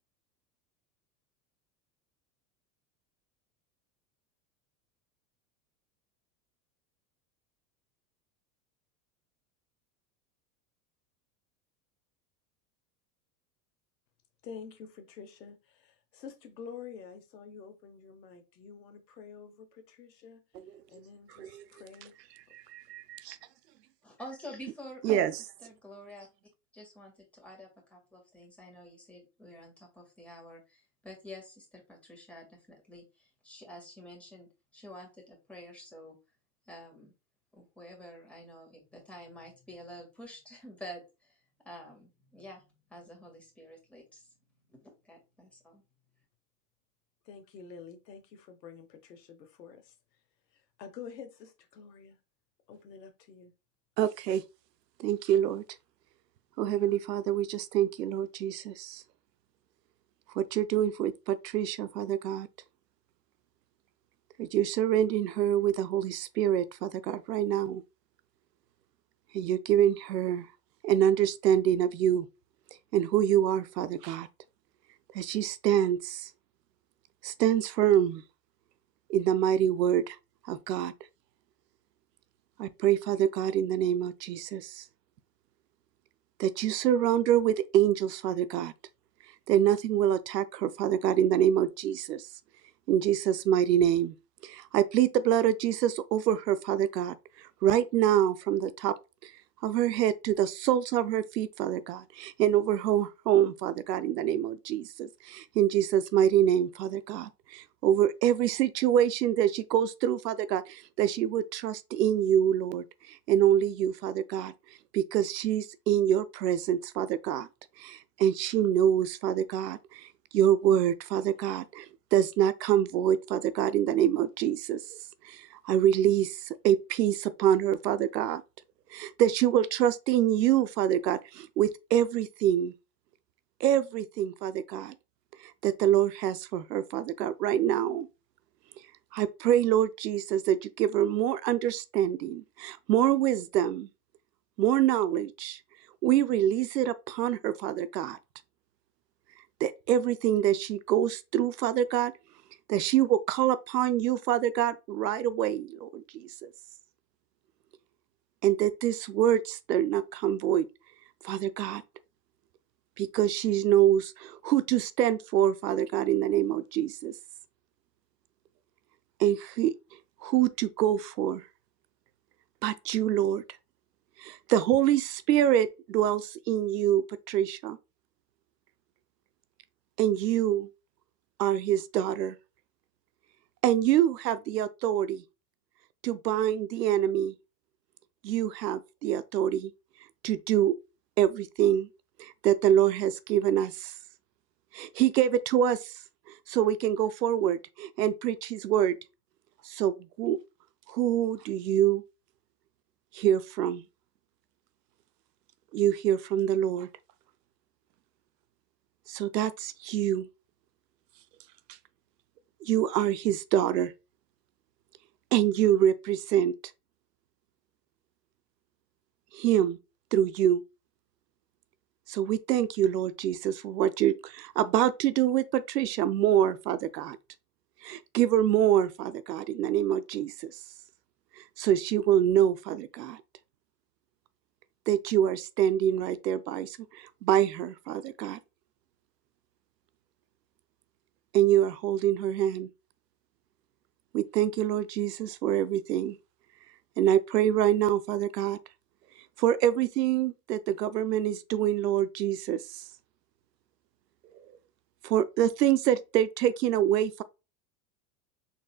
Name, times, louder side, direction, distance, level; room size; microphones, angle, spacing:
voice 1, 14.4-20.4 20.9-22.1 47.2-49.9 50.5-52.2 52.7-53.5, left 6 dB, 85° left, 1.1 m, -48 dB
voice 2, 22.7-23.4 25.0-25.3 54.0-54.4 55.0-55.6 56.6-59.0 60.4-62.5 64.4-67.8 69.3-70.5 70.8-72.3 72.9-74.3 75.1-76.3 77.2-78.2 79.1-80.2 80.5-80.9 82.6-84.8 86.4-88.7 89.5-92.3 92.9-94.1 94.4-99.3 99.6-114.5 114.9-117.5 117.8-120.1 120.3-121.9 122.1-125.0 125.2-128.4 128.9-132.7 133.6-134.9 135.4-138.1 139.1-143.9 144.6-145.6 146.0-148.2 149.6-152.1 152.7-156.5 158.4-160.7 161.2-161.8 163.0-167.1 169.2-169.7 170.2-171.4 172.6-173.4 174.2-177.8 180.0-180.7 181.4-182.4 183.6-185.2 186.0-187.3 188.2-189.7 190.2-190.8 191.2-191.9 192.2-193.9 194.7-195.9 196.3-199.0 199.6-200.4 200.9-202.0 203.1-203.8 205.7-206.9 209.1-210.3 212.6-213.9 215.3-216.5 219.3-219.8 220.1-220.6 222.1-227.2 227.8-230.5 231.4-233.2 234.9-238.4 241.3-242.7 244.1-246.2 247.0-248.6 249.4-252.8 255.0-257.2, right 11 dB, 85° right, 0.5 m, -26 dB
voice 3, 24.0-25.3 25.6-26.3 26.7-36.2 36.7-37.1 37.5-41.4 41.7-44.3 44.7-45.8, equal, 5° left, 2.1 m, -49 dB
4.0 x 3.6 x 2.4 m
hypercardioid pair, 100°, 49 cm